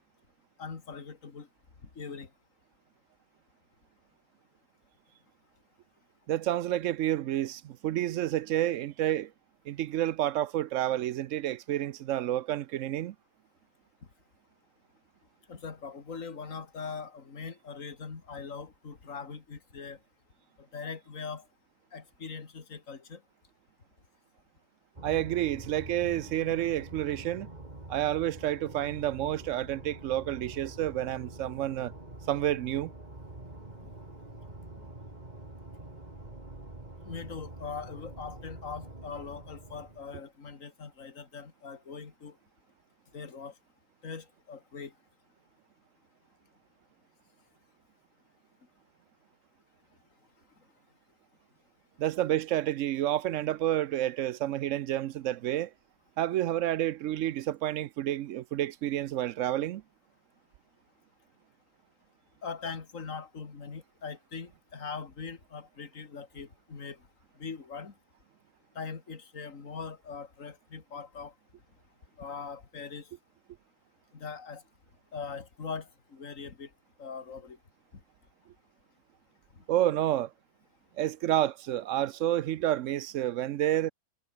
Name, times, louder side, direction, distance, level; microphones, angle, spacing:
voice 1, 0.6-1.5 2.0-2.3 15.5-20.0 20.6-21.5 21.9-23.2 33.8-33.9 37.0-42.4 43.1-43.5 44.0-44.9 62.4-67.0 67.4-67.9 68.7-71.3 72.2-73.1 74.1-74.6 75.1-76.7 77.0-77.6 79.6-79.7, left 5 dB, 55° left, 2.6 m, -41 dB
voice 2, 6.3-9.3 9.7-13.1 25.0-27.5 27.9-31.9 32.3-32.9 52.0-55.7 56.2-59.8 79.7-80.3 81.0-83.9, right 13 dB, 65° right, 0.8 m, -29 dB
sound 1, 25.0-40.1, right 2 dB, 25° right, 3.5 m, -46 dB
omnidirectional pair, 1.6 m